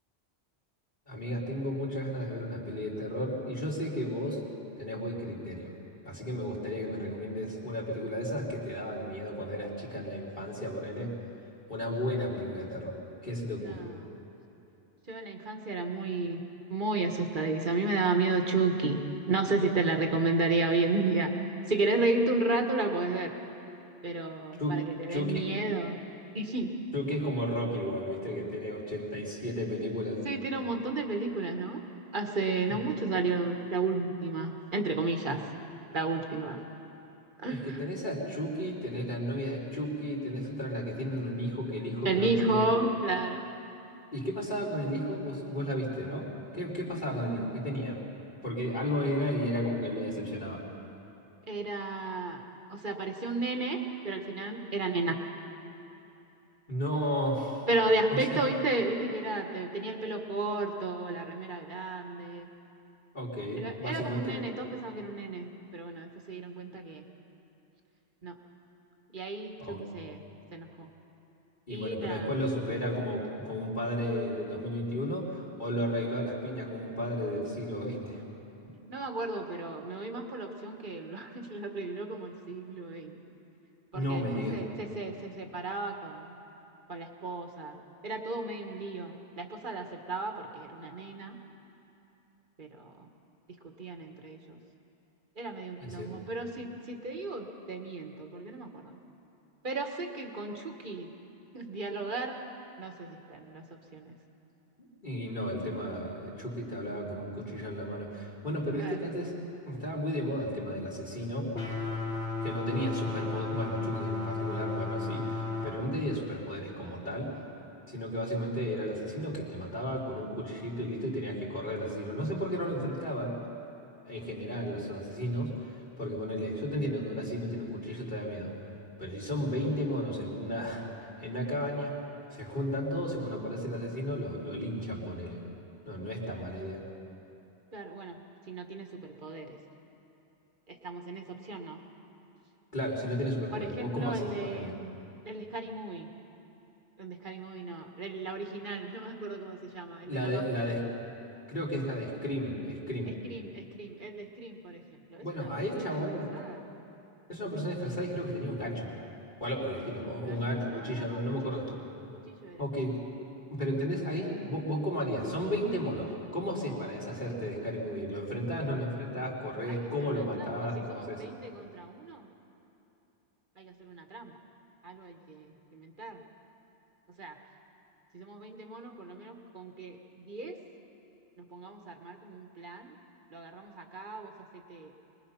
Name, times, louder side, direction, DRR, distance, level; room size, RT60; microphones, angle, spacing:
voice 1, 1.1-4.4 4.8-5.7 6.0-11.1 11.7-13.9 24.6-24.8 25.1-25.5 26.9-30.2 37.8-42.7 44.1-48.0 48.4-50.6 56.7-57.6 58.1-58.2 63.1-64.4 69.6-69.8 71.7-78.2 78.7-78.8 83.9-84.6 95.8-96.1 104.8-109.3 109.6-111.5 112.4-117.4 117.9-123.4 124.0-128.5 129.0-130.9 131.2-132.0 132.3-135.4 135.8-136.8 142.7-144.7 150.0-150.8 151.5-153.2 155.2-156.3 157.3-158.9 159.4-161.8 162.6-163.0 163.5-171.2, equal, 45° left, -4 dB, 3.4 m, -33 dB
voice 2, 13.5-14.2 15.1-16.4 16.7-19.0 19.3-21.3 21.7-23.3 24.0-26.0 26.3-26.7 30.2-31.8 32.1-35.4 35.9-36.6 37.4-37.9 42.0-43.5 47.2-47.5 51.5-52.4 52.7-53.8 54.0-55.2 57.7-62.5 63.6-67.0 68.2-68.4 69.1-70.2 70.5-70.9 71.7-72.4 78.9-83.2 83.9-86.4 86.9-91.4 92.6-93.1 93.6-94.6 95.3-99.0 99.6-101.1 101.5-102.4 102.8-104.1 108.7-109.1 136.3-136.4 137.7-138.2 138.5-139.6 140.7-141.8 143.5-144.9 145.2-146.1 147.0-150.8 153.1-156.0 156.3-156.6 160.1-161.3 161.7-161.8 162.3-162.6 169.7-172.3 173.6-174.4 174.8-176.2 177.2-177.4 178.1-180.6 181.4-183.0 183.3-184.9, right 3 dB, 45° right, 4 dB, 1.7 m, -33 dB
sound 1, 111.5-115.7, left 3 dB, 75° left, 3.6 m, -34 dB
24.0 x 21.0 x 5.8 m, 2.9 s
omnidirectional pair, 1.2 m